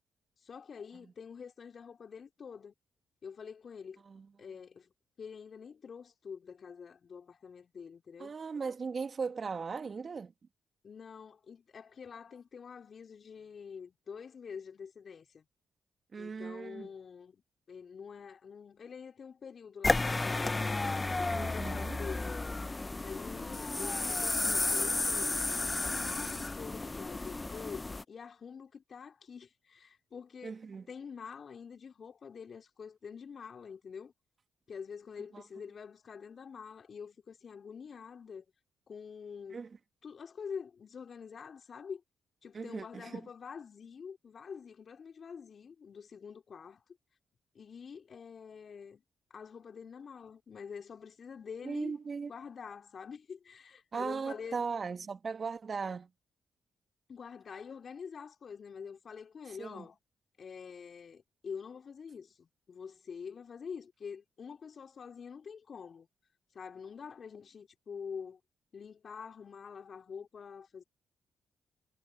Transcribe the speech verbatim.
Só que aí tem o restante da roupa dele toda. Eu falei com ele, Ah, é, que ele ainda nem trouxe tudo da casa, do apartamento dele, entendeu? Ah, mas ninguém foi pra lá ainda? Não, e- é porque lá tem que ter um aviso de dois meses de antecedência. Hum, Então, ele não é, não- ele ainda tem um período lá pra poder organizar as coisas. Mas não, eu, tipo assim, eu falei com ele, faça tudo que vai depois e arrume o que tá aqui. Porque uhum. tem mala ainda de roupa dele, as coisas dentro de mala, entendeu? Que às vezes quando ele precisa, ele vai buscar dentro da mala. E eu fico assim, agoniada com Uhum, tu- as coisas desorganizadas, sabe? Tipo, tem um uhum, guarda-roupa vazio, vazio, completamente vazio, do segundo quarto. E é, as roupas dele na mala. Mas aí só precisa dele Meu Deus. guardar, sabe? Mas eu Ah, falei tá. É só para guardar. guardar e organizar as coisas, né? Mas eu falei com ele, ó, Sim. é, eu não vou fazer isso. Você vai fazer isso, porque uma pessoa sozinha não tem como, sabe? Não dá pra gente, tipo, limpar, arrumar, lavar roupa, fazer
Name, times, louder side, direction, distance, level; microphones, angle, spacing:
voice 1, 0.4-2.7 3.2-4.0 4.4-4.9 5.2-8.3 10.8-15.4 16.2-17.4 17.7-22.6 23.0-25.4 25.9-30.6 30.9-34.1 34.7-38.4 38.9-39.6 40.0-42.0 42.4-46.8 47.5-49.0 49.3-51.9 52.3-54.6 57.1-60.0 60.4-66.1 66.5-68.4 68.7-70.8, left 6 dB, 55° left, 3.4 m, -46 dB
voice 2, 8.2-10.3 16.1-16.9 21.3-22.0 30.4-30.9 35.3-35.4 39.5-39.7 42.5-43.3 51.6-52.3 53.9-56.1 59.6-59.9, right 5 dB, 50° right, 2.1 m, -38 dB
sound 1, 19.8-28.0, left 2 dB, 25° left, 0.9 m, -32 dB
hypercardioid pair, 45°, 0 cm